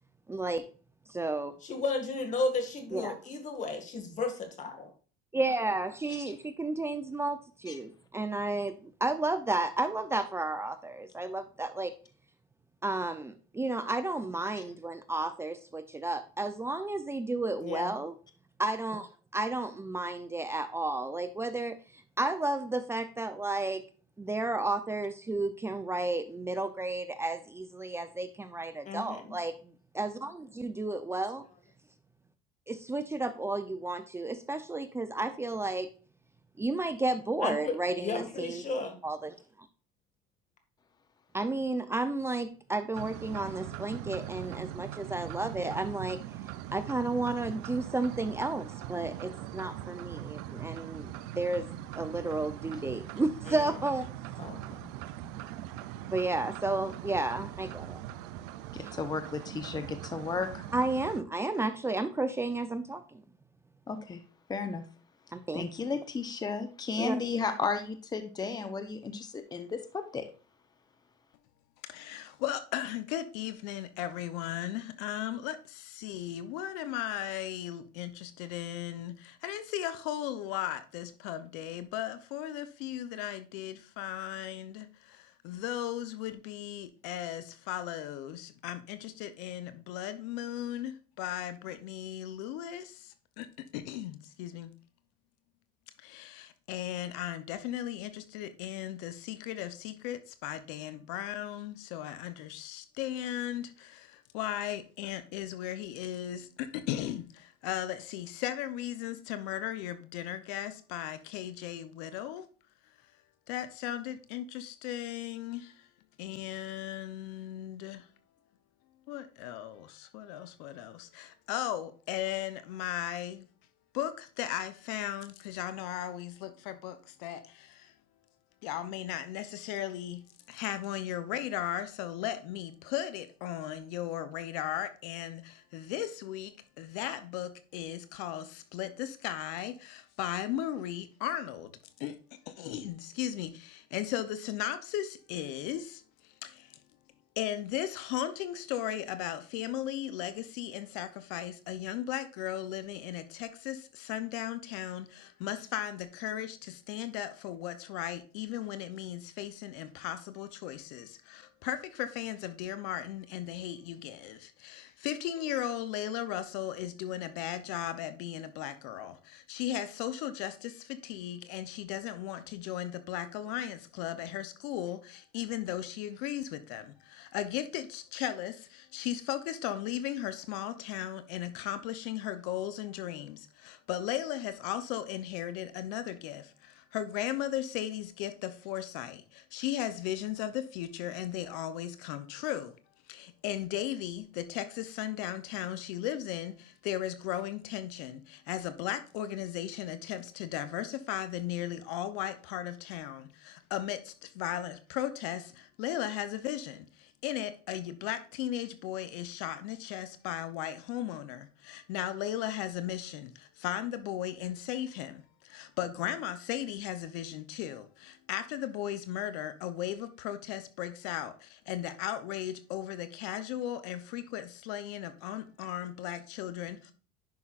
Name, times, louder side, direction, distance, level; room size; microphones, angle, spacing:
voice 1, 0.3-0.6 1.1-1.5 2.9-3.2 5.3-11.9 12.8-18.1 18.6-23.8 24.2-29.5 29.9-31.4 32.7-35.9 36.6-38.6 39.0-39.7 41.3-46.2 46.7-51.1 51.4-51.7 52.0-54.1 56.1-58.0 58.8-58.9 60.7-63.2 65.3-65.7 67.0-67.1, right 2 dB, 10° right, 0.6 m, -32 dB
voice 2, 1.6-4.9 17.6-17.9 28.9-29.4 37.4-38.9 53.5-53.8 54.4-54.9, left 3 dB, 40° left, 2.0 m, -34 dB
sound 1, 42.9-61.2, right 13 dB, 80° right, 0.6 m, -41 dB
voice 3, 58.7-60.6 61.5-61.6 63.9-64.2 64.5-64.8 65.5-70.3, left 5 dB, 20° left, 0.8 m, -34 dB
voice 4, 71.8-93.5 93.7-94.7 96.0-112.4 113.5-115.9 116.2-118.1 119.1-123.5 123.9-127.9 128.6-130.2 130.5-141.7 142.0-142.2 142.5-146.8 147.4-192.8 193.1-226.9, left 12 dB, 85° left, 0.8 m, -36 dB
10.5 x 5.5 x 2.5 m
supercardioid pair, 110°, 20 cm